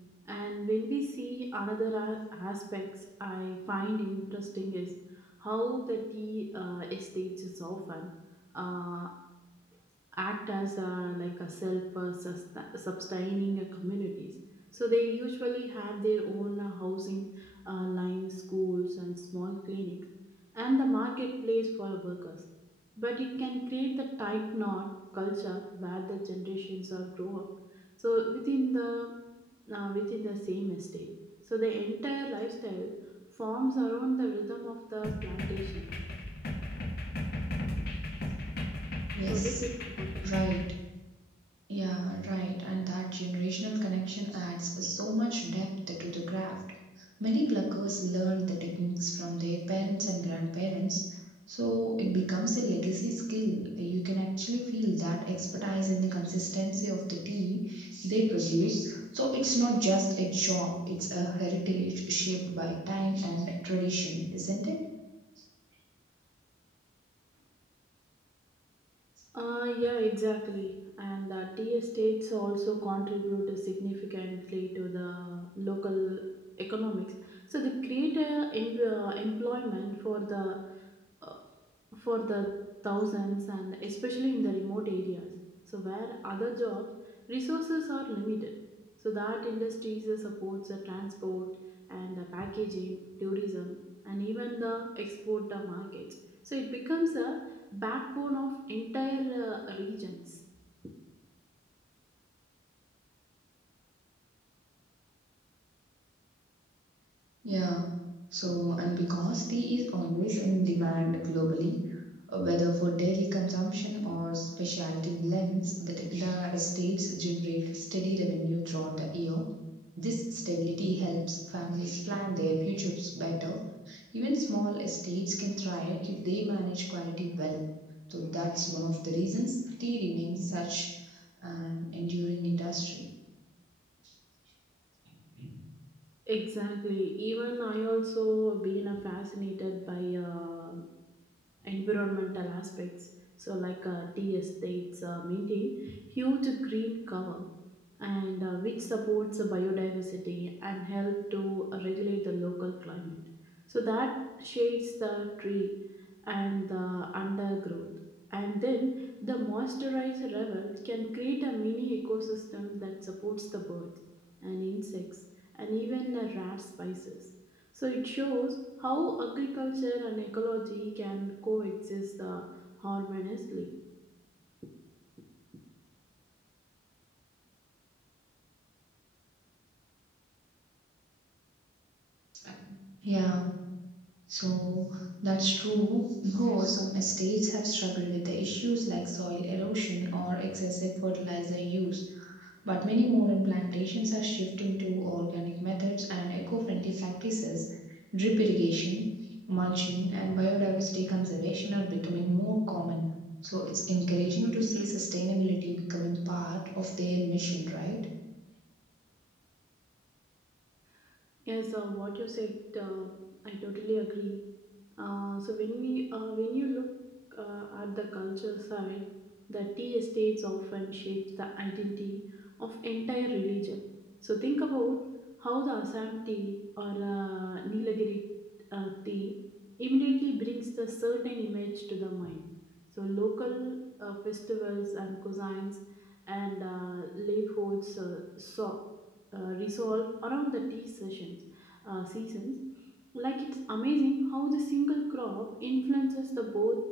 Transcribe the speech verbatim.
And when we see another a- aspects I find interesting is how the tea uh, estates is often uh, act as a, like a self uh, sust- sustaining uh, communities. So they usually have their own uh, housing uh, lines, schools, and small clinics, and the marketplace for workers. But it can create the tight knot culture where the generations are grow up. So within the uh, within the same estate. So the entire lifestyle forms around the rhythm of the plantation. So this Yes, is what I think. right. Yeah, right. And that generational connection adds so much depth to the craft. Many pluckers learn the techniques from their parents and grandparents, so it becomes a legacy skill. You can actually feel that expertise in the consistency of the tea they produce. So it's not just a job, it's a heritage shaped by time and tradition, isn't it? Uh, yeah, exactly. And uh, tea estates also contribute significantly to the local economics. So they create a, em- uh, employment for the uh, for the thousands, and especially in the remote areas. So where other jobs resources are limited. So that industries uh, supports the transport and the packaging, tourism, and even the export uh, markets. So it becomes a backbone of entire uh, regions. Yeah. So, and because tea is always in demand globally, uh, whether for daily consumption or specialty blends, the, the estates generate steady revenue throughout the year. This stability helps families plan their futures better. Even small estates can thrive if they manage quality well. So that's one of the reasons tea remains such an enduring industry. Exactly. Even I also been uh, fascinated by uh, environmental aspects. So like uh, tea estates uh, maintain huge green cover, and uh, which supports the biodiversity and help to uh, regulate the local climate. So that shades the tree and the undergrowth, and then the moisturized river can create a mini ecosystem that supports the birds and insects and even the rare spices. So it shows how agriculture and ecology can coexist uh, harmoniously. Yeah. So that's true because some estates have struggled with the issues like soil erosion or excessive fertilizer use. But many modern plantations are shifting to organic methods and eco friendly practices. Drip irrigation, mulching, and biodiversity conservation are becoming more common. So it's encouraging to see sustainability becoming part of their mission, right? Yes, uh, what you said, uh, I totally agree. Uh, so when we uh, when you look uh, at the culture side, the tea estates often shapes the identity of entire religion. So think about how the Assam tea or uh, Nilagiri uh, tea immediately brings the certain image to the mind. So local uh, festivals and cuisines and uh, livelihoods uh, so, uh, resolve around the tea sessions uh, seasons. Like it's amazing how the single crop influences the both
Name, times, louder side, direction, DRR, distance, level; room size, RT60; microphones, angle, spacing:
voice 1, 0.3-2.9 3.2-4.9 5.4-8.1 8.5-9.1 10.2-14.3 14.7-20.0 20.5-22.4 23.0-24.9 25.1-27.5 28.0-29.2 29.7-31.1 31.5-33.0 33.4-35.9 39.3-40.2 69.3-76.2 76.6-80.6 81.2-81.4 81.9-82.5 82.8-85.3 85.7-86.9 87.3-88.5 89.0-91.5 91.9-93.8 94.0-96.1 96.4-97.4 97.7-100.2 136.3-140.9 141.6-142.9 143.4-147.5 148.0-153.2 153.7-155.7 156.3-157.9 158.3-163.9 164.4-165.1 165.6-167.2 167.7-172.5 172.8-173.7 211.5-213.2 213.4-214.4 215.0-216.9 217.3-219.0 219.5-222.2 222.6-223.8 224.2-225.0 225.4-228.2 228.7-229.4 229.8-232.4 233.0-235.8 236.3-238.8 239.3-242.6 243.1-246.8, right 1 dB, 15° right, 1 dB, 0.4 m, -33 dB
sound 1, 35.0-40.7, left 1 dB, 55° left, 0.6 m, -36 dB
voice 2, 39.1-39.6 40.2-40.6 41.7-46.6 47.0-51.1 51.5-64.9 65.4-65.5 107.4-107.9 108.3-112.0 112.3-119.5 120.0-123.6 123.9-127.6 128.1-133.1 134.0-134.1 135.1-135.6 182.4-183.5 184.3-197.6 198.1-199.1 199.5-203.1 203.4-208.0, right 1 dB, 85° right, -1 dB, 1.0 m, -31 dB
4.4 x 3.8 x 2.7 m, 1.1 s
head